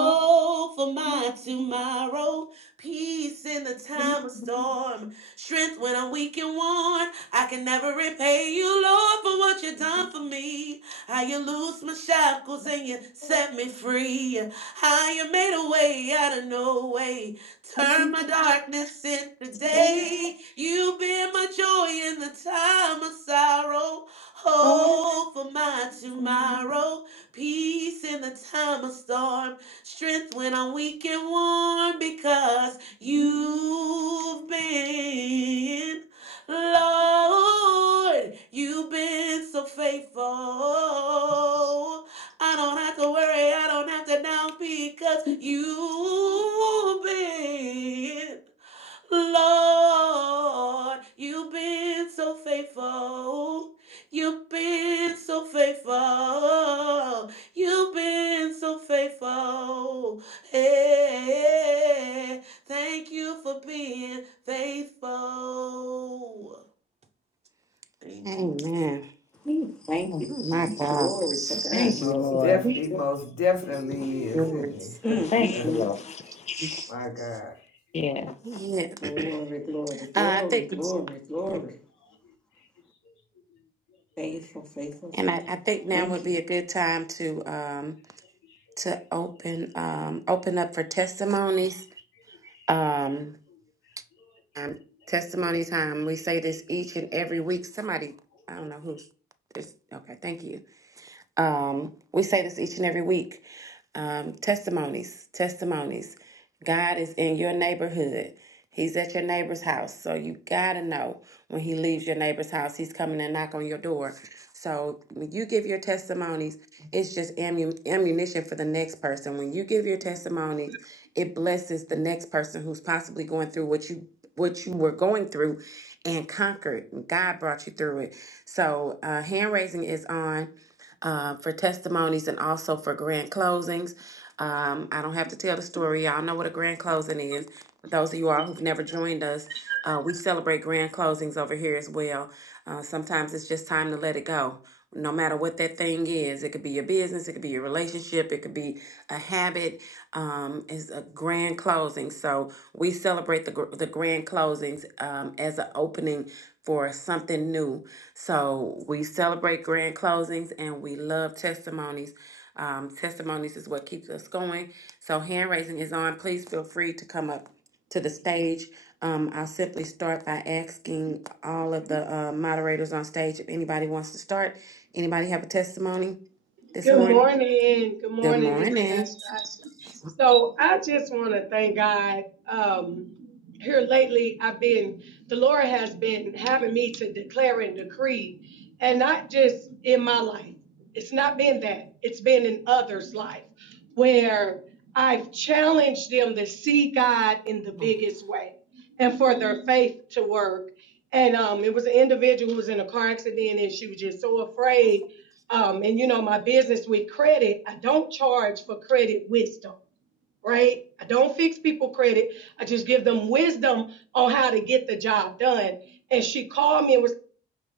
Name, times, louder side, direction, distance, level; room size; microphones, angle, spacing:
voice 1, 0.0-48.4 48.6-64.2 64.5-66.6 68.0-68.2, right 4 dB, 30° right, 0.9 m, -25 dB
voice 2, 4.0-4.7 13.2-13.4 17.8-18.1 19.7-20.1 24.6-25.0 26.2-26.6 33.2-33.4 34.0-35.0 45.3-45.4 46.3-46.4 70.1-70.7 71.7-72.6 72.9-73.0 75.3-76.9 77.9-78.7, left 5 dB, 35° left, 0.5 m, -29 dB
voice 3, 68.2-69.1 70.3-72.1 72.6-72.8 74.3-74.7 76.6-76.9 78.4-79.4 80.0-80.9 85.1-88.0 88.8-91.9 92.3-92.4 92.7-93.4 94.5-94.8 95.1-98.2 98.5-99.0 99.5-99.7 99.9-100.6 101.0-124.0 124.4-130.5 130.8-137.6 137.9-167.4 167.9-176.2 176.7-177.2 178.2-179.9 197.8-197.9, right 3 dB, 15° right, 0.5 m, -29 dB
voice 4, 69.4-71.4 71.6-72.0 73.9-74.7 75.0-75.8 79.0-81.7 84.2-85.1 85.9-86.3, left 1 dB, 5° left, 1.0 m, -31 dB
voice 5, 71.5-75.2 75.5-75.7 76.9-77.7 88.2-88.8 92.5-92.7 94.2-94.7 96.9-97.0 98.8-99.1, left 4 dB, 85° left, 1.2 m, -31 dB
voice 6, 176.8-178.7 178.9-179.4 179.8-179.9 180.2-183.1 183.6-185.0 185.3-188.3 188.8-189.6 189.8-190.5 190.9-193.4 194.0-194.6 194.9-198.5 199.0-200.6 201.1-205.0 205.5-209.7 210.4-213.8 214.1-215.7 216.1-217.1, right 8 dB, 75° right, 0.7 m, -22 dB
5.4 x 2.9 x 3.3 m
cardioid pair, 90°, 20 cm